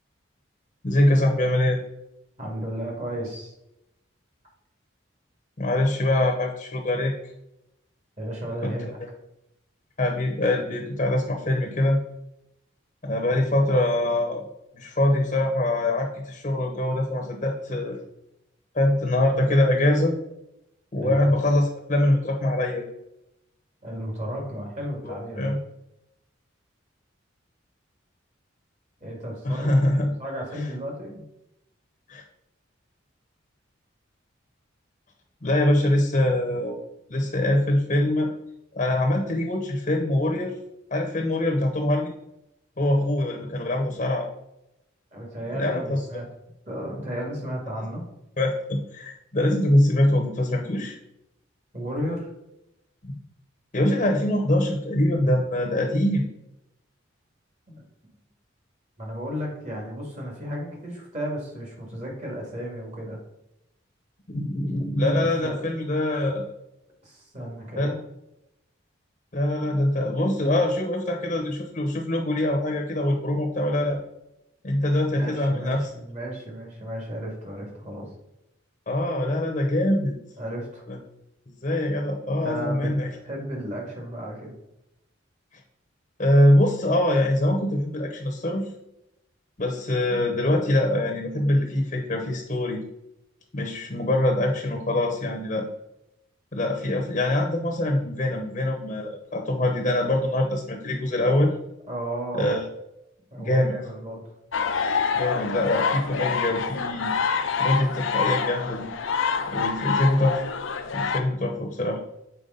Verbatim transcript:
ازيك يا صاحبي عامل ايه؟ الحمد لله كويس. معلش بقى معرفتش ارد عليك. يا باشا ولا كنت يهمك. حبيب قلبي كنت قاعد اسمع فيلم كده. انا بقالي فترة مش فاضي بصراحة، عكت الشغل والجو ده، فما صدقت خدت النهاردة كده اجازة وقاعد حلو. بخلص الافلام المتراكمة عليا دي. المتراكمة حلو التعبير ده. فاهم؟ إيه، انت بتتفرج بتتفرج على فيلم دلوقتي؟ لا يا باشا، لسه لسه قافل فيلم. انا عملت ري واتش الفيلم وورير. عارف فيلم وورير بتاع توم هاردي؟ هو اخوه اللي كانوا بيلعبوا مصارعة. قاعد متهيألي بص. سمعت متهيألي سمعت عنه. ده لازم تكون سمعته ولا انت ما سمعتوش. وورير. يا باشا ده ألفين وحداشر تقريبا، ده ده قديم. ما انا بقول لك يعني، بص انا في حاجات كتير شفتها بس مش متذكر الاسامي وكده. لا لا لا بس ده الفيلم ده. استنى لا كده. لا لا لا ده انت بص، اه شوف افتح كده، شوف له شوف لوجو ليه او حاجه كده والبرومو بتاعه. لا لا، انت دلوقتي هتزعل ماشي من ماشي نفسك. ماشي ماشي ماشي، عرفته عرفته خلاص. اه لا لا ده جامد. عرفته. ده انت ازاي يا جدع، اه ازعل انت بت... منك. بتحب الاكشن بقى على كده؟ آه بص، اه يعني زمان كنت بحب الاكشن الصرف، بس آه دلوقتي لا، يعني بحب اللي فيه فكره، فيه ستوري، مش مجرد اكشن وخلاص يعني. لا لا في أف... يعني عندك مثلا فينوم فينوم بتاع توم هاردي ده، انا برضو النهارده سمعت لي الجزء الاول. اه، آه هو جامد جامد برضه. جامد. لا لا في كوميديا وفي كوميديا التلقائية الجامدة دي. الفيلم تحفة، الفيلم تحفة بصراحة.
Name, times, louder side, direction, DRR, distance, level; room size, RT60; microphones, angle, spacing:
voice 1, 0.8-1.8 5.6-7.1 8.6-8.8 10.0-12.0 13.0-14.5 14.7-18.0 18.7-20.2 20.9-22.9 25.0-25.6 29.4-30.1 32.1-32.2 35.4-36.8 37.1-38.3 38.7-40.5 40.9-42.1 42.8-44.3 45.5-46.0 48.4-51.0 53.0-53.1 53.7-56.2 64.3-66.4 67.8-68.0 69.3-74.0 74.6-75.9 78.9-80.1 80.9-81.0 81.6-83.1 86.2-88.7 89.6-92.8 93.5-95.7 96.5-101.5 102.3-102.6 103.4-103.7 105.1-107.1 107.6-108.9 109.5-110.4 110.9-112.0, left 1 dB, 35° left, 1 dB, 0.8 m, -23 dB
voice 2, 2.4-3.5 8.2-9.0 21.0-21.2 23.8-25.5 29.0-31.3 45.1-46.3 46.7-48.0 51.7-52.3 57.7-57.8 59.0-63.2 65.4-65.6 67.0-68.0 75.1-78.1 80.4-80.8 82.3-82.9 83.2-84.5 101.9-102.6 103.3-104.2, equal, 35° right, -1 dB, 2.1 m, -34 dB
sound 1, 104.5-111.2, left 5 dB, 75° left, 0.5 m, -26 dB
6.7 x 4.6 x 3.9 m, 0.86 s
head